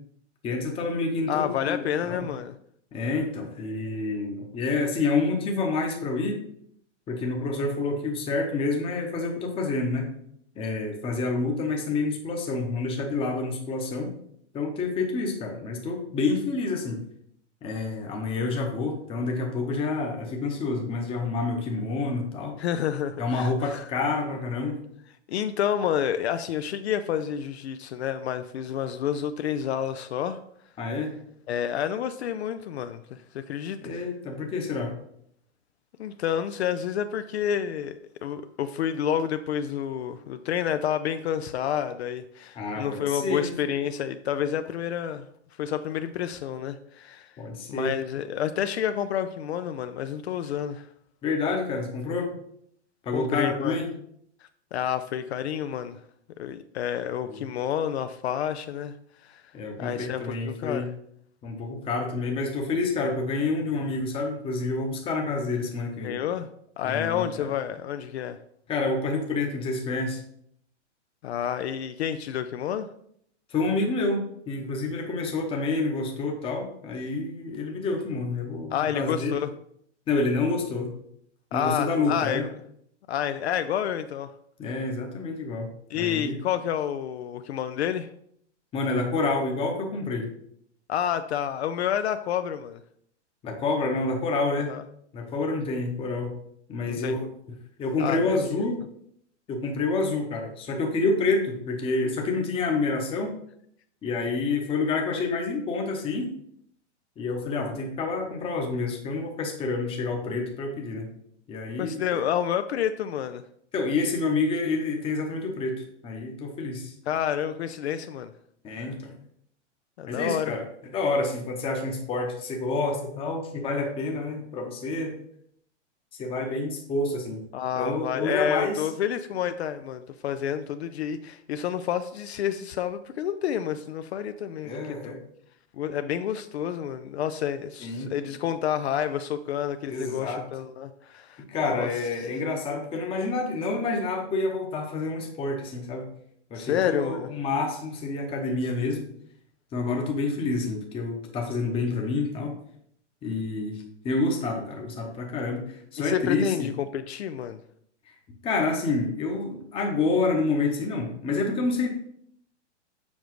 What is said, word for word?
E antes eu tava meio que Ah, vale a entortando, pena, né, sabe? mano? É, então. E, e é assim, é um motivo a mais para eu ir, porque meu professor falou que o certo mesmo é fazer o que eu tô fazendo, né? É fazer a luta, mas também musculação, não deixar de lado a musculação. Então, eu tenho feito isso, cara. Mas estou bem feliz, assim. É, amanhã eu já vou, então daqui a pouco eu já eu fico ansioso. Começo a arrumar meu kimono e tal. É uma roupa cara pra caramba. Então, mano, assim, eu cheguei a fazer jiu-jitsu, né? Mas fiz umas duas ou três aulas só. Ah, é? É, aí eu não gostei muito, mano. Você acredita? Eita, por que será? Então, não sei, às vezes é porque eu, eu fui logo depois do, do treino, né? Tava bem cansado, aí Ah, não foi pode uma boa ser. experiência. Aí talvez é a primeira. Foi só a primeira impressão, né? Pode Mas ser. é, eu até cheguei a comprar o kimono, mano, mas não tô usando. Verdade, cara, você comprou? Pagou Comprei, caro mano. também? Ah, foi carinho, mano. Eu- é, o kimono, a faixa, né? É, eu Aí isso comprei é um pouquinho também, caro. foi um pouco caro também, mas estou feliz, cara, porque eu ganhei um de um amigo, sabe? Inclusive, eu vou buscar na casa dele semana que vem. Ganhou? Ah, é? Ganhei, Onde você cara. vai? Onde que é? Cara, eu vou para Rio Preto, não sei se você conhece. Ah, e quem te deu o kimono? Foi um amigo meu, e, inclusive ele começou também, ele gostou e tal, aí ele me deu o kimono, eu vou Ah, na ele casa dele. gostou. Não, ele não gostou. Não gostou da Ah, luta, ah, né? é, ah, é é igual eu então. É exatamente igual. E Aí, qual que é o, o kimono dele? mano, é da Coral, igual que eu comprei. Ah, tá. O meu é da cobra, mano. Da Cobra, não, da Coral, né? Ah, Da Cobra não tem Coral. não Mas tem. eu, eu Ah, comprei o deve ter então. azul, eu comprei o azul, cara. Só que eu queria o preto, porque só que não tinha numeração. E aí foi o lugar que eu achei mais em conta, assim. E eu falei, ah, vou ter que ficar lá comprar o azul mesmo, porque eu não vou ficar esperando chegar o preto para eu pedir, né? E Mas aí, deu- ah, o meu é preto, mano. então, e esse meu amigo, ele, ele tem exatamente o preto. Aí tô feliz. Caramba, coincidência, mano. É, então. É Mas da é isso, hora. cara. É da hora, assim, quando você acha um esporte que você gosta e tal, que vale a pena, né, pra você. Você vai bem disposto, assim. Ah, Então, vale. hoje a É, eu tô mais. feliz com o Muay Thai, mano. Tô fazendo todo dia aí. Eu só não faço de sexta e sábado porque não tem, mas senão eu faria também, É, porque tô- é, é bem gostoso, mano. Nossa, é, é sim, descontar a raiva, socando aqueles negócios exato. chutando lá. E, cara, é, é Nossa. engraçado porque eu não imaginava, não imaginava que eu ia voltar a fazer um esporte, assim, sabe? Eu achei que Sério, o, o mano? máximo seria academia mesmo. Então agora eu tô bem feliz, assim, porque eu, tá fazendo bem pra mim e tal. E eu gostava, cara, eu gostava pra caramba. E Só é você pretende triste. competir, mano? Cara, assim, eu agora, no momento, assim, não. Mas é porque eu não sei.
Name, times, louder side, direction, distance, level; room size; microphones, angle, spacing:
voice 1, 0.4-2.3 2.9-6.4 7.1-10.1 10.6-14.1 14.5-17.0 17.6-22.6 23.2-24.8 30.8-31.1 33.8-34.9 42.6-43.5 47.4-47.9 51.2-52.3 53.0-53.9 57.3-57.4 59.5-60.9 61.4-66.2 66.8-67.5 68.7-70.2 73.5-79.4 80.1-80.9 81.5-82.4 84.6-85.7 85.9-86.4 88.7-90.3 93.4-94.7 95.1-96.4 96.7-97.2 97.8-98.8 99.5-103.3 104.0-106.3 107.2-111.1 111.5-112.2 113.7-116.9 118.6-119.1 120.1-120.7 120.9-125.1 126.2-127.4 127.8-128.8 134.6-135.2 137.8-138.1 139.9-140.4 141.5-146.1 146.5-149.1 149.7-152.5 153.2-156.7 158.1-158.2 158.4-161.9, left 3 dB, 15° left, 0.9 m, -28 dB
voice 2, 1.3-2.5 22.6-23.9 25.3-30.4 31.5-34.0 36.0-45.3 45.6-47.3 47.7-50.9 53.1-53.8 54.7-56.0 56.4-58.9 59.2-59.4 59.8-60.9 66.0-66.5 66.8-68.4 71.2-72.9 78.7-79.5 81.5-82.5 83.1-84.3 85.9-88.1 90.9-92.8 94.7-94.8 96.9-97.2 98.0-98.4 111.8-113.4 117.1-118.3 120.0-120.5 127.5-134.7 135.1-135.2 135.7-141.4 141.7-141.9 146.5-147.3 156.0-157.6, left 9 dB, 60° left, 0.5 m, -29 dB
7.2 x 5.0 x 3.1 m
hypercardioid pair, 145°, 36 cm